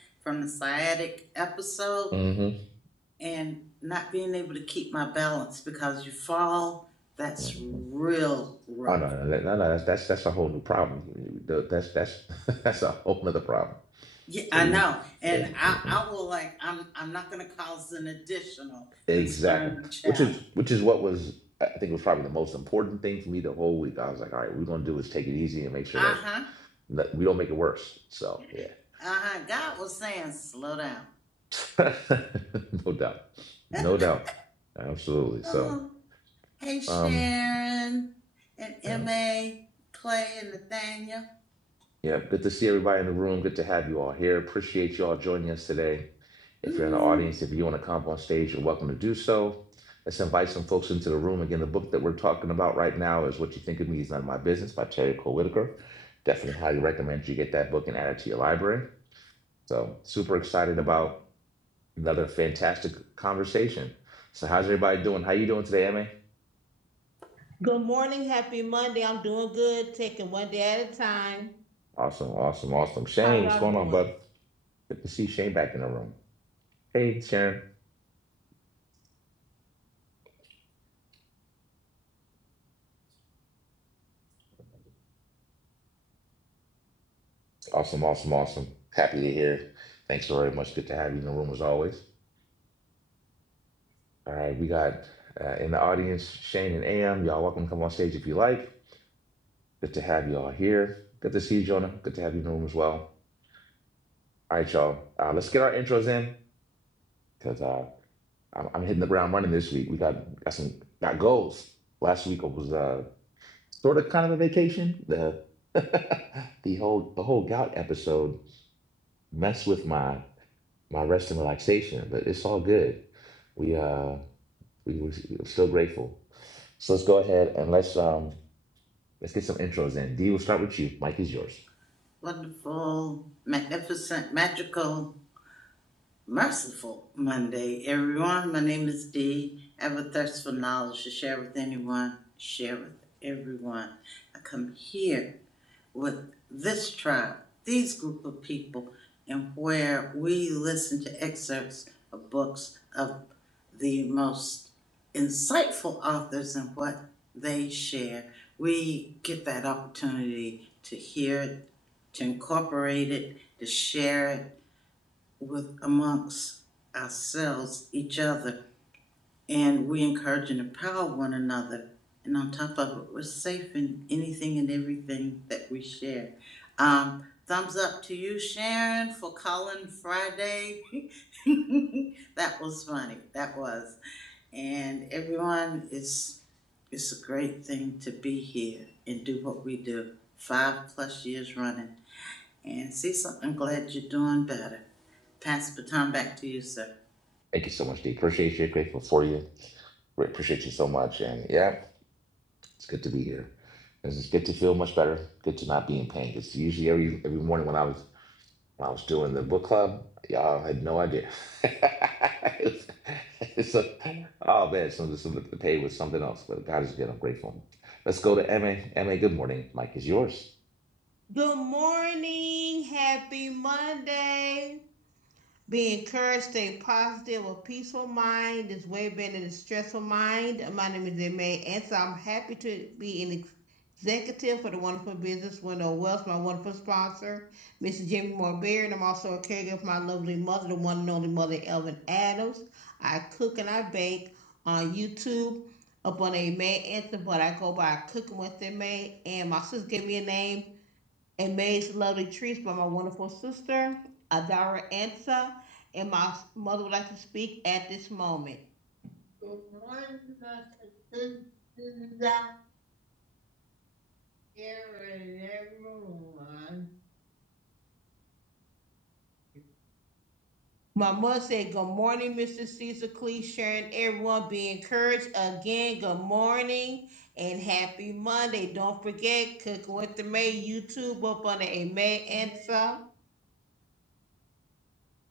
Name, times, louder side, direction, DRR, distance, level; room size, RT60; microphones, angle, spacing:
voice 1, 0.3-1.1 1.3-2.1 3.2-3.6 3.8-6.8 7.2-9.0 14.3-15.0 15.2-18.8 19.2-20.3 25.9-26.5 28.6-28.7 29.0-31.0 33.7-34.1 35.4-35.9 36.6-38.0 38.6-39.6 39.9-41.2 46.6-47.2 50.4-50.5 60.7-61.1 132.2-133.2 133.5-135.1 135.5-135.7 136.3-139.5 139.8-142.9 143.2-145.2 145.9-146.2 146.5-147.3 147.7-151.8 152.1-153.2 153.7-154.6 155.1-157.0 157.3-160.5 160.8-161.5 162.1-163.2 163.6-164.4 165.4-166.5 166.9-168.6 169.5-171.8 172.2-177.1 177.5-186.3 186.9-190.1 190.4-194.8 195.4-196.9, equal, ahead, 4 dB, 2.5 m, -31 dB
voice 2, 2.1-2.6 7.4-7.8 8.9-14.3 14.5-14.8 15.3-15.5 15.9-16.0 19.1-19.8 20.1-21.3 21.6-26.1 26.9-29.1 31.5-32.4 32.7-34.2 34.8-35.8 36.9-37.2 38.9-39.1 42.0-46.0 46.3-58.8 59.1-59.3 59.7-61.1 62.0-62.9 63.2-66.1 72.0-74.1 75.0-76.1 76.9-77.5 87.6-92.0 94.3-99.0 99.9-103.0 103.5-103.6 104.5-106.3 107.4-107.9 108.5-110.7 111.0-111.7 112.0-113.0 113.4-113.6 113.8-115.4 115.7-118.6 119.3-120.2 120.9-124.2 124.9-128.3 129.2-131.6 197.5-199.9 200.2-201.8 202.8-208.4 208.8-210.0 210.3-217.5 217.8-220.5, right 2 dB, 20° right, 10 dB, 0.8 m, -28 dB
voice 3, 67.6-71.5 73.2-74.0 221.3-224.8 225.7-233.4 234.0-245.6 246.0-250.6 251.4-254.0 254.3-258.6 259.4-261.4 261.8-262.5 264.6-266.9 270.9-283.0, right 3 dB, 45° right, 9 dB, 1.3 m, -30 dB
12.5 x 12.0 x 4.3 m, 0.39 s
head